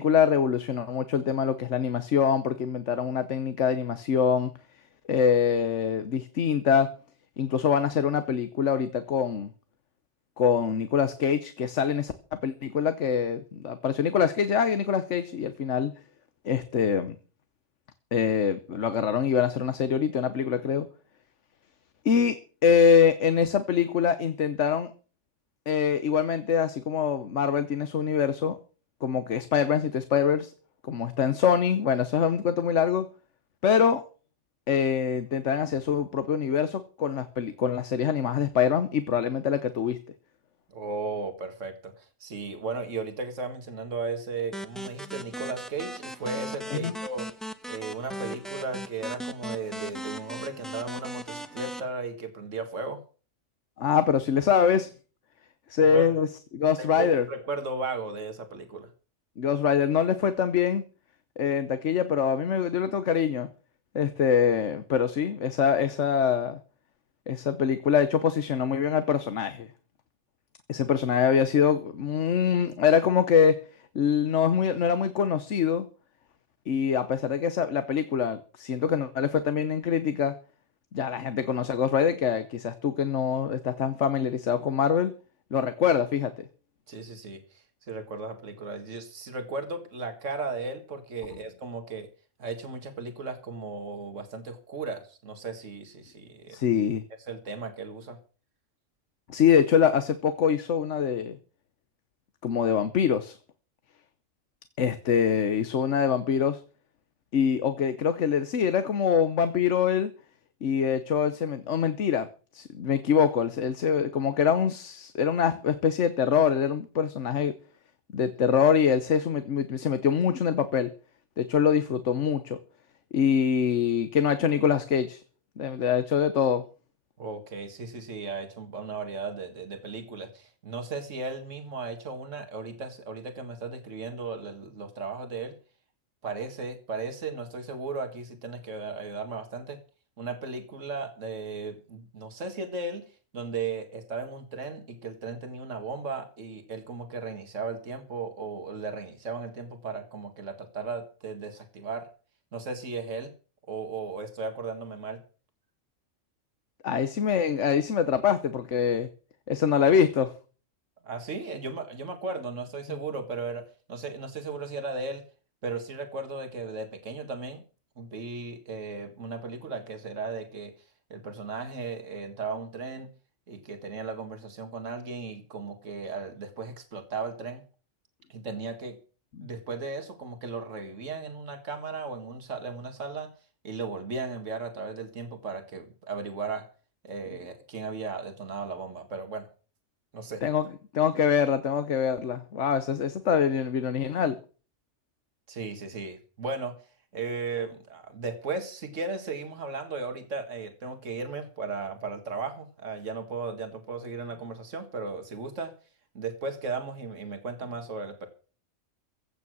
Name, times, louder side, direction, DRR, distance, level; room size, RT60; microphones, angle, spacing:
voice 1, 0.0-4.5 5.1-6.9 7.4-9.5 10.4-12.1 12.4-15.9 16.4-17.2 18.1-20.9 22.0-22.4 22.6-24.9 25.7-28.6 29.0-30.5 30.9-33.1 33.6-34.0 34.7-40.0 46.7-46.9 53.8-54.9 55.7-56.3 56.5-57.2 59.4-60.8 61.4-63.5 63.9-66.6 67.3-69.7 70.7-73.6 73.9-75.9 76.7-80.3 80.9-85.1 85.5-86.3 96.5-97.0 99.3-101.4 102.4-103.4 104.8-106.6 107.3-110.1 110.6-112.3 112.5-117.5 118.1-120.9 121.4-122.6 123.1-125.2 125.6-126.6 156.8-159.1 159.5-160.3 179.4-179.5 190.4-190.7 190.9-194.4, left 7 dB, 70° left, 12 dB, 1.3 m, -24 dB
voice 2, 40.7-47.3 47.7-53.0 55.9-56.1 56.8-58.9 86.9-92.1 92.4-96.6 97.3-98.2 127.2-135.5 136.2-139.8 140.2-143.0 143.3-152.1 152.5-153.3 153.7-155.2 161.0-165.2 165.6-167.6 168.0-170.7 171.1-173.1 173.5-177.6 178.3-179.0 179.4-183.3 183.6-186.7 187.0-189.5 190.1-190.4 195.5-196.8 197.1-205.7 206.2-208.3, right 4 dB, 75° right, 7 dB, 2.1 m, -36 dB
sound 1, 44.5-51.8, equal, ahead, 1.2 m, -38 dB
16.0 x 8.5 x 6.3 m, 0.38 s
omnidirectional pair, 1.3 m